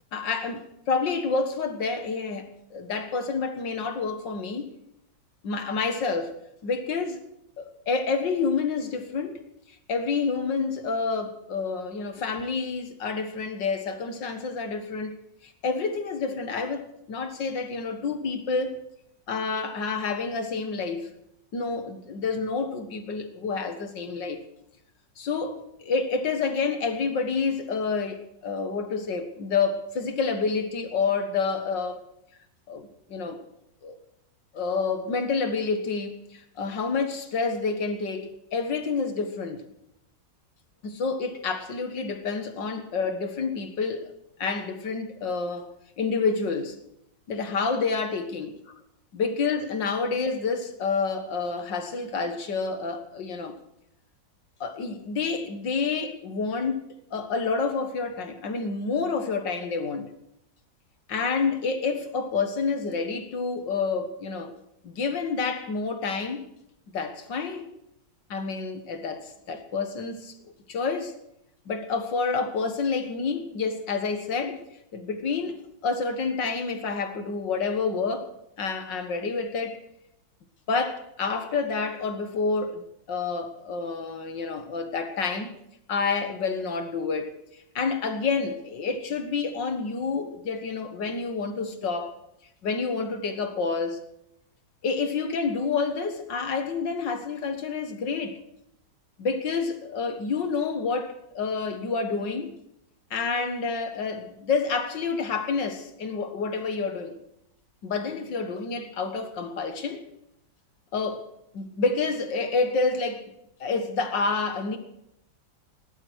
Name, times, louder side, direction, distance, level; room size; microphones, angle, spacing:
voice 1, 0.1-4.7 5.4-6.3 6.6-7.2 7.6-9.4 9.9-18.8 19.3-21.1 21.5-24.4 25.2-32.0 32.7-33.4 33.8-34.0 34.5-39.6 40.8-44.1 44.4-46.8 47.3-48.7 49.1-53.6 54.6-56.8 57.1-60.1 61.1-64.5 64.8-66.5 66.9-67.7 68.3-70.4 70.7-71.2 71.7-74.6 74.9-75.6 75.8-78.3 78.6-79.8 80.7-82.8 83.1-85.5 85.9-87.3 87.8-92.2 92.6-94.0 94.8-98.4 99.2-102.5 103.1-107.2 107.8-110.0 110.9-111.3 111.5-113.3 113.6-114.8, left 4 dB, 70° left, 2.2 m, -28 dB
17.0 x 12.0 x 6.3 m
omnidirectional pair, 2.1 m